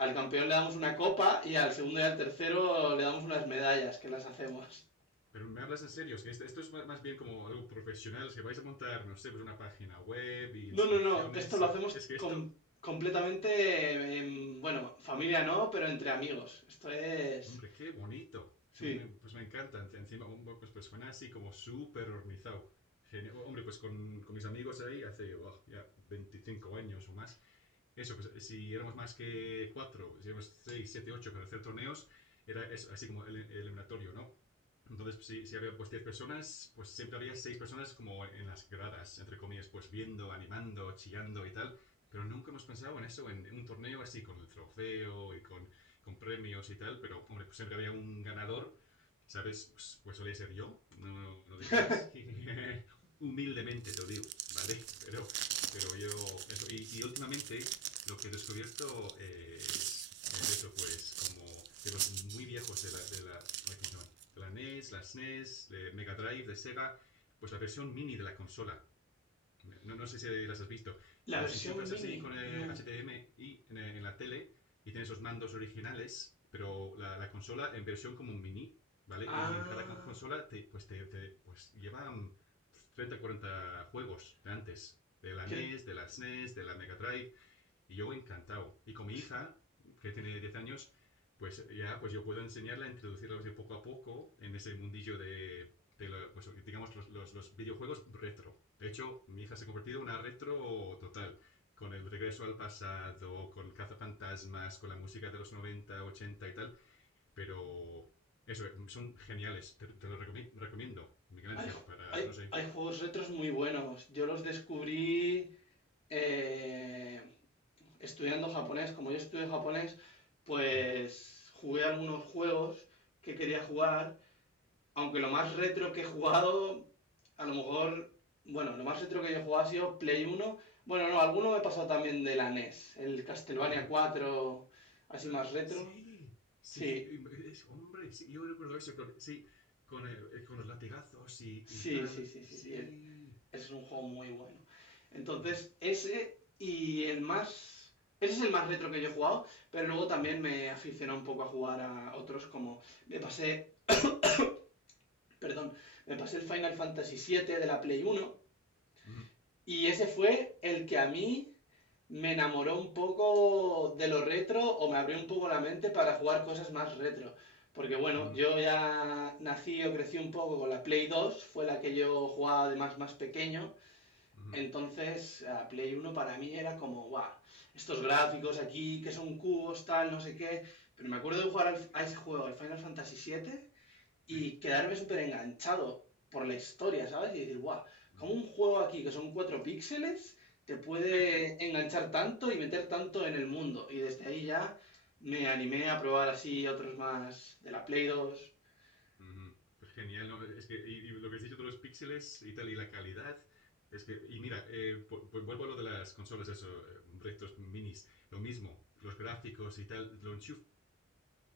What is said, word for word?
al campeón le damos una copa y al segundo y al tercero le damos unas medallas que las hacemos. Pero me hablas en serio, es que esto es más bien como algo profesional, es que vais a montar, no sé, pues una página web y... No, no, no, esto lo hacemos es que esto... com completamente, eh, bueno, familia no, pero entre amigos, esto es... Hombre, qué bonito, sí. Me, pues me encanta, encima pues, pues suena así como súper organizado. Genial. Hombre, pues con, con mis amigos ahí hace oh, ya veinticinco años o más, eso, pues si éramos más que cuatro, si éramos seis, siete, ocho para hacer torneos, era eso, así como el, el eliminatorio, ¿no? Entonces, pues, si, si había pues diez personas, pues siempre había seis personas como en las gradas, entre comillas, pues viendo, animando, chillando y tal. Pero nunca hemos pensado en eso, en, en un torneo así, con el trofeo y con, con premios y tal. Pero, hombre, pues siempre había un ganador, ¿sabes? Pues, pues solía ser yo, no lo digas. Humildemente te lo digo, ¿vale? Pero, pero yo... Eso, y, y últimamente lo que he descubierto eh, es eso, pues, como de los muy viejos de la... De la ¿cómo se llama? De la N E S, la S N E S, de Mega Drive, de Sega, pues la versión mini de la consola. No, no sé si las has visto. La pues versión mini. Así con el H D M I en, en la tele y tienes los mandos originales, pero la, la consola en versión como un mini, ¿vale? Ah. Y en cada consola te, pues, te, te pues lleva treinta, cuarenta juegos de antes, de la ¿Qué? N E S, de la S N E S, de la Mega Drive, y yo encantado. Y con mi hija, que tiene diez años, pues ya pues yo puedo enseñarla a introducirla poco a poco en ese mundillo de, de lo, pues, digamos, los, los, los videojuegos retro. De hecho, mi hija se ha convertido en una retro total, con el Regreso al Pasado, con Cazafantasmas, con la música de los noventa, ochenta y tal, pero eso, son geniales, te, te lo recomiendo, Miguel Ángel, para, hay, no sé. Hay juegos retros muy buenos, yo los descubrí eh, estudiando japonés, como yo estudié japonés, pues jugué algunos juegos que quería jugar, aunque lo más retro que he jugado, a lo mejor, bueno, lo más retro que yo he jugado ha sido Play uno, bueno, no, alguno me he pasado también de la N E S, el Castlevania cuatro, así más retro. Sí, sí, sí. Hombre, sí, yo recuerdo eso, sí, con, el, con los latigazos y... y sí, tal. Sí, sí, sí, sí, sí, es un juego muy bueno. Entonces, ese y el más... Ese es el más retro que yo he jugado, pero luego también me aficioné un poco a jugar a otros como... Me pasé... Perdón, me pasé el Final Fantasy siete de la Play uno, mm. y ese fue el que a mí me enamoró un poco de lo retro, o me abrió un poco la mente para jugar cosas más retro. Porque bueno, mm. yo ya nací o crecí un poco con la Play dos, fue la que yo jugaba de más, más pequeño. Entonces, la Play uno para mí era como, guau, estos gráficos aquí, que son cubos, tal, no sé qué. Pero me acuerdo de jugar al, a ese juego, el Final Fantasy siete, y quedarme súper enganchado por la historia, ¿sabes? Y decir, guau, como un juego aquí que son cuatro píxeles, te puede enganchar tanto y meter tanto en el mundo. Y desde ahí ya me animé a probar así otros más de la Play dos. Uh-huh. Genial, ¿no? Es que, y, y lo que has dicho de los píxeles y tal, y la calidad... Es que, y mira, eh, pues vuelvo a lo de las consolas, eso, retros, minis, lo mismo, los gráficos y tal, lo enchufas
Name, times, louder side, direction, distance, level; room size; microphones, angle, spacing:
voice 1, 0.0-4.8 10.7-11.9 12.2-12.4 12.8-17.6 18.8-19.0 51.6-52.0 71.3-72.2 72.5-72.7 79.3-80.1 85.5-85.6 111.6-111.8 112.1-115.4 116.1-117.3 118.0-120.2 120.5-122.8 123.2-124.1 125.0-126.8 127.4-128.0 128.5-130.6 130.9-134.6 135.1-136.0 136.7-137.0 141.7-142.9 143.5-146.3 146.6-147.9 148.2-153.6 153.9-154.5 155.4-158.3 159.7-161.5 162.1-173.9 174.5-183.6 184.3-185.9 186.3-190.3 190.7-194.9 195.2-198.5, left 1 dB, 30° left, 1.2 m, -35 dB
voice 2, 5.3-10.8 11.1-12.4 17.5-18.5 18.7-22.6 23.0-27.7 28.0-34.3 34.9-60.0 60.3-64.1 64.3-68.8 69.6-74.5 74.9-76.3 76.5-78.7 79.1-82.3 82.7-84.9 85.2-87.6 87.9-89.5 89.8-91.1 91.4-95.7 96.0-98.5 98.8-107.1 107.4-108.0 108.5-112.5 120.7-120.9 133.6-133.9 135.2-136.3 136.6-143.4 145.4-145.6 159.0-159.3 168.1-168.4 174.3-174.6 184.3-184.4 188.1-188.3 191.1-191.4 199.2-199.5 199.8-210.6, left 3 dB, 60° left, 0.6 m, -45 dB
sound 1, 53.6-64.2, right 13 dB, 55° right, 0.3 m, -41 dB
3.5 x 3.1 x 4.8 m
head